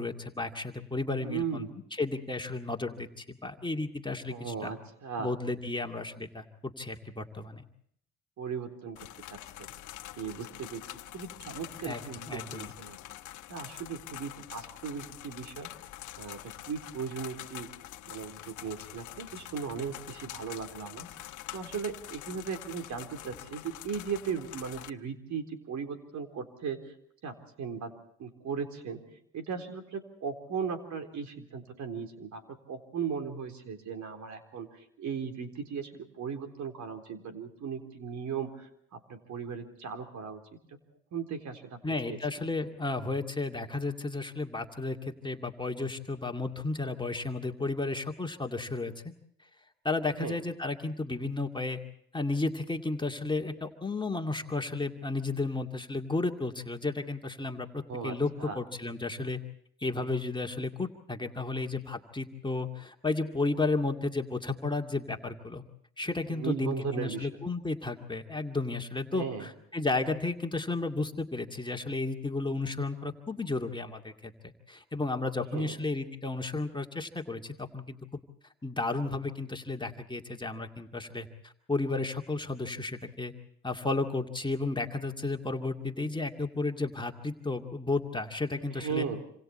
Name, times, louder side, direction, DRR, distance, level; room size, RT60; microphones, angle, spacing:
voice 1, 0.0-4.7 5.2-7.6 11.9-12.0 12.3-12.7 41.8-49.1 49.8-51.8 52.1-58.3 58.5-59.4 59.8-65.6 66.0-74.3 74.7-78.0 78.6-83.3 83.6-89.1, left 3 dB, 15° left, 3 dB, 2.3 m, -33 dB
voice 2, 1.2-1.7 4.3-5.3 8.4-9.0 9.3-9.7 10.2-13.0 13.5-15.7 16.2-17.7 18.1-21.3 21.5-26.8 27.2-27.9 28.2-29.0 29.3-32.4 32.7-40.4 41.1-41.8 42.1-42.2 50.2-50.3 57.9-58.6 66.3-67.3 69.1-69.5 75.5-75.7 88.7-89.2, right 6 dB, 60° right, 6 dB, 4.0 m, -37 dB
sound 1, 9.0-24.9, left 14 dB, 65° left, 1.1 m, -45 dB
27.5 x 26.5 x 4.4 m, 0.68 s
supercardioid pair, 70°, 33 cm